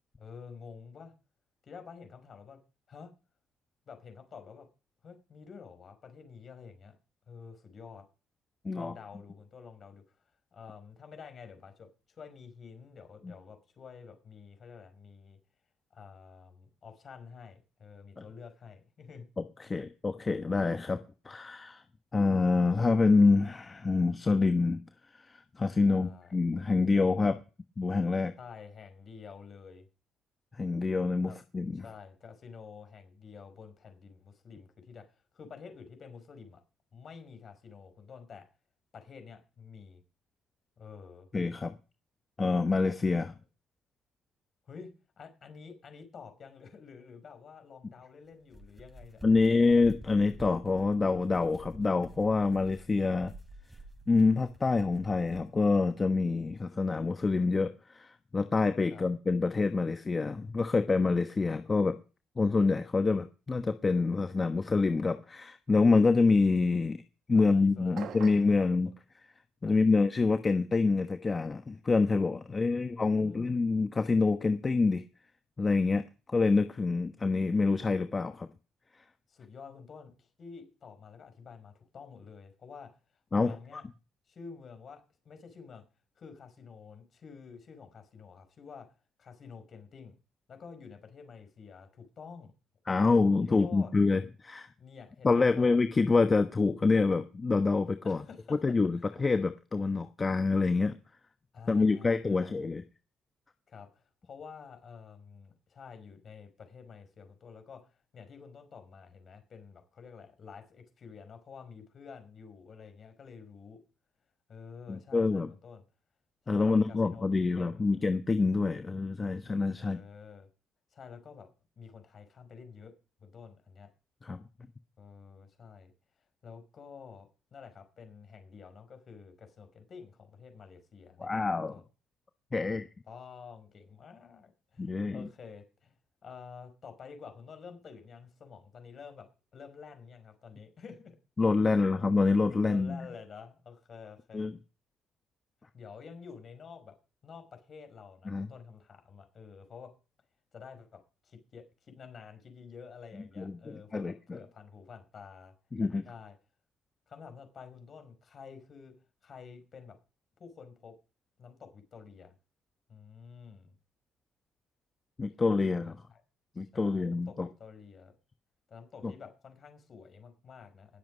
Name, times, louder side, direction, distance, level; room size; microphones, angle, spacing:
voice 1, 0.2-1.1 1.6-2.6 2.9-3.1 3.9-4.7 5.0-6.9 7.3-8.1 8.7-10.2 10.5-15.4 15.9-19.3 19.6-19.8 25.9-26.4 28.4-29.9 31.2-31.4 31.8-36.6 36.9-38.5 38.9-40.0 40.8-41.3 44.7-44.9 45.2-49.5 58.9-59.1 67.3-68.2 68.5-68.7 69.7-69.8 72.5-73.5 79.3-82.9 83.3-83.8 84.3-85.8 86.2-88.9 89.2-90.2 90.5-92.5 92.9-93.9 94.8-95.7 98.0-98.6 99.0-99.1 101.5-102.7 103.7-113.8 114.5-115.8 116.5-118.1 119.7-120.5 120.9-121.5 121.8-122.9 123.2-123.9 125.0-125.9 126.4-131.8 132.6-135.9 136.2-139.3 139.5-141.2 141.6-141.9 142.6-144.5 145.7-146.9 147.2-149.9 150.5-155.5 156.0-156.3 157.1-158.9 159.2-160.0 160.4-161.0 161.4-162.4 162.9-163.8 165.6-166.2 166.7-168.1 168.7-171.0, left 6 dB, 50° left, 5.2 m, -49 dB
voice 2, 19.4-21.0 21.2-21.8 22.1-24.8 25.3-27.4 27.8-28.3 30.6-31.8 41.3-41.7 42.4-43.3 49.2-53.3 54.1-61.9 62.4-67.0 67.3-68.9 69.6-75.0 75.6-78.5 83.3-83.8 92.9-94.7 95.2-98.2 98.6-101.0 101.7-102.8 114.9-115.5 116.5-120.0 124.2-124.4 131.2-131.7 132.5-132.8 134.8-135.2 141.4-143.1 144.3-144.5 148.3-148.5 153.4-154.1 155.7-156.0 165.2-166.0 166.6-167.5 169.0-169.1, left 4 dB, 30° left, 1.1 m, -27 dB
sound 1, 48.3-55.5, right 1 dB, 5° right, 4.7 m, -50 dB
sound 2, 68.0-68.6, right 9 dB, 70° right, 1.4 m, -42 dB
19.5 x 7.7 x 5.2 m
supercardioid pair, 80°, 0 cm